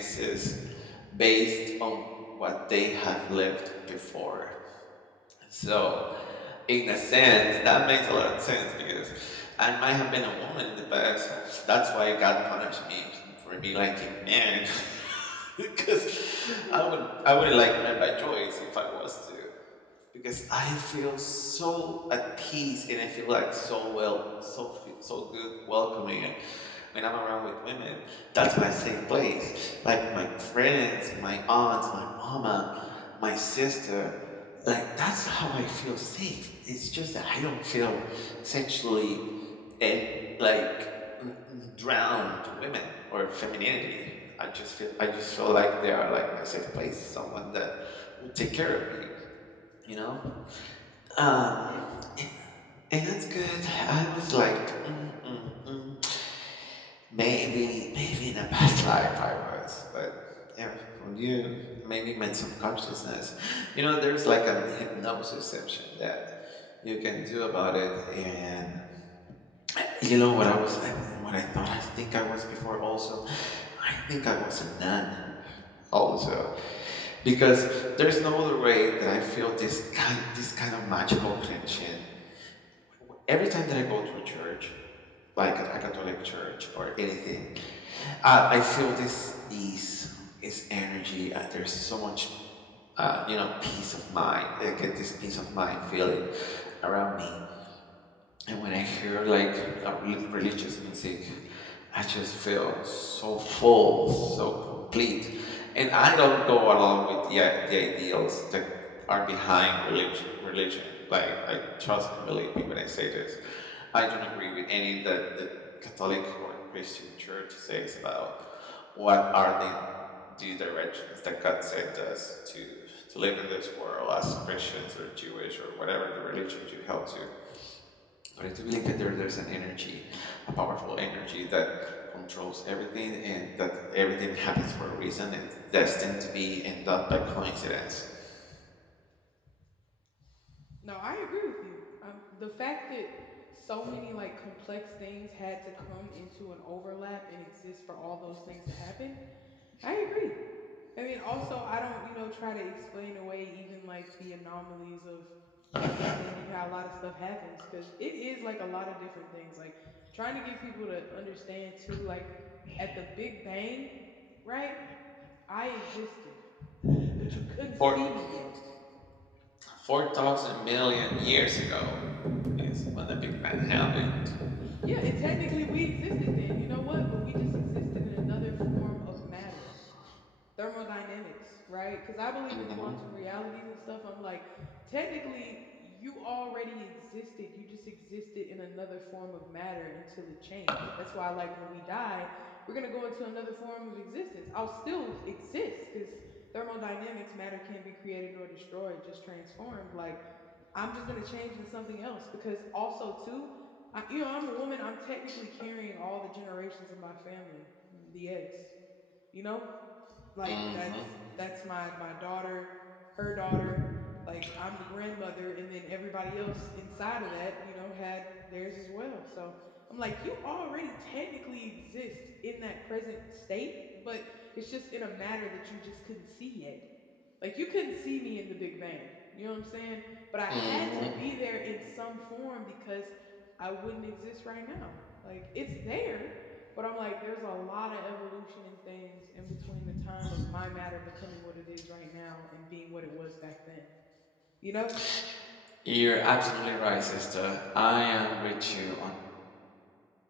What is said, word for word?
is based on what they have lived before. So, in a sense, that makes a lot of sense because I might have been a woman in the past. That's why God punished me for me liking men. Because I would I wouldn't like men by choice if I was to. Because I feel so at peace and I feel like so well, so fe- so good, welcoming when I'm around with women. That's my safe place. Like my friends, my aunts, my mama, my sister. Like that's how I feel safe. It's just that I don't feel sexually and like n- n- drowned to women or femininity. I just feel I just feel like they are like my safe place, someone that will take care of me. You know, um, and that's good. I was like, mm, mm, mm. Maybe, maybe in a past life I was, but yeah, for you, maybe meant some consciousness. You know, there's like a hypnosis session that you can do about it, and you know what I was, I, what I thought I think I was before. Also, I think I was a nun. Also, because there's no other way that I feel this kind, this kind of magical connection. Every time that I go to a church, like a, a Catholic church or anything, uh, I feel this ease, this energy. Uh, there's so much, uh, you know, peace of mind. I get this peace of mind feeling around me. And when I hear like a rel- religious music, I just feel so full, so complete. And I don't go along with the i- the ideals that are behind religion. Religion, like I trust and believe me when I say this. I don't agree with any that the Catholic or Christian Church says about what are the the directions that God sent us to to live in this world as Christians or Jewish or whatever the religion you held to. But I do believe that there, there's an energy, a powerful energy that controls everything and that everything happens for a reason and it's destined to be and not by coincidence. No, I agree with you. Um, the fact that so many like complex things had to come into an overlap and exist for all those things to happen, I agree. I mean, also, I don't, you know, try to explain away even like the anomalies of understanding how a lot of stuff happens because it is like a lot of different things. Like trying to get people to understand too, like at the Big Bang, right? I existed, but you couldn't For see me yet. four thousand million years ago is when the Big Bang happened. Yeah, and technically we existed then. You know what? But we just existed in another form of matter. Thermodynamics, right? Because I believe in Hmm. quantum realities and stuff. I'm like, technically, you already existed. You just existed in another form of matter until it changed. That's why, like, when we die, we're going to go into another form of existence. I'll still exist because thermodynamics, matter can't be created nor destroyed, just transformed. Like, I'm just gonna change into something else because also too, I, you know, I'm a woman. I'm technically carrying all the generations of my family, mm, the eggs. You know, like Hmm. that's that's my my daughter, her daughter. Like I'm the grandmother, and then everybody else inside of that, you know, had theirs as well. So I'm like, you already technically exist in that present state, but it's just in a matter that you just couldn't see yet. Like you couldn't see me in the Big Bang. You know what I'm saying? But I had to Hmm. be there in some form because I wouldn't exist right now. Like it's there, but I'm like there's a lot of evolution and things in between the time of my matter becoming what it is right now and being what it was back then. You know? You're absolutely right, sister. I am with you on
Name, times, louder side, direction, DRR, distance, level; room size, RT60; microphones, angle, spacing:
voice 1, 0.0-2.0 2.4-3.5 3.9-4.5 5.5-19.5 20.2-24.7 25.0-34.1 34.6-39.5 39.8-40.1 40.4-40.7 41.2-44.1 44.4-49.1 49.8-50.2 50.5-50.8 51.1-51.8 52.2-52.5 52.9-54.6 54.8-60.1 60.5-68.8 69.7-75.6 75.9-82.0 82.3-82.5 83.3-84.7 85.4-90.1 90.4-92.3 93.0-97.4 97.7-97.8 98.5-108.6 109.1-115.5 115.8-119.8 120.4-127.8 128.4-135.4 135.7-138.4 148.7-148.9 155.7-156.3 161.9-162.0 162.6-162.8 166.8-167.4 167.8-168.0 169.6-172.0 172.6-174.3 179.6-179.7 180.0-180.1 182.5-183.0 190.7-190.9 205.3-205.4 210.4-211.0 213.5-213.6 214.4-214.5 230.5-231.1 239.5-240.4 245.0-245.4 245.8-249.1, left 3 dB, 90° left, 2 dB, 1.1 m, -29 dB
voice 2, 51.7-52.0 140.8-143.1 143.5-149.1 149.6-150.3 151.0-155.2 155.8-162.2 162.8-163.9 164.4-164.8 165.5-166.4 167.3-168.5 174.9-179.7 180.6-184.5 184.9-185.6 185.8-190.7 191.1-196.1 196.5-200.1 200.7-203.5 203.9-207.6 207.9-208.7 209.3-209.6 210.4-210.9 211.4-212.7 213.1-213.8 214.3-219.5 219.9-223.7 224.0-226.8 227.4-233.3 233.6-236.3 236.8-243.9 244.6-245.0, left 4 dB, 70° left, 2 dB, 0.7 m, -40 dB
sound 1, 170.9-178.9, right 1 dB, 40° right, 1.9 m, -32 dB
20.0 x 8.6 x 2.7 m, 2.6 s
cardioid pair, 45°, 9 cm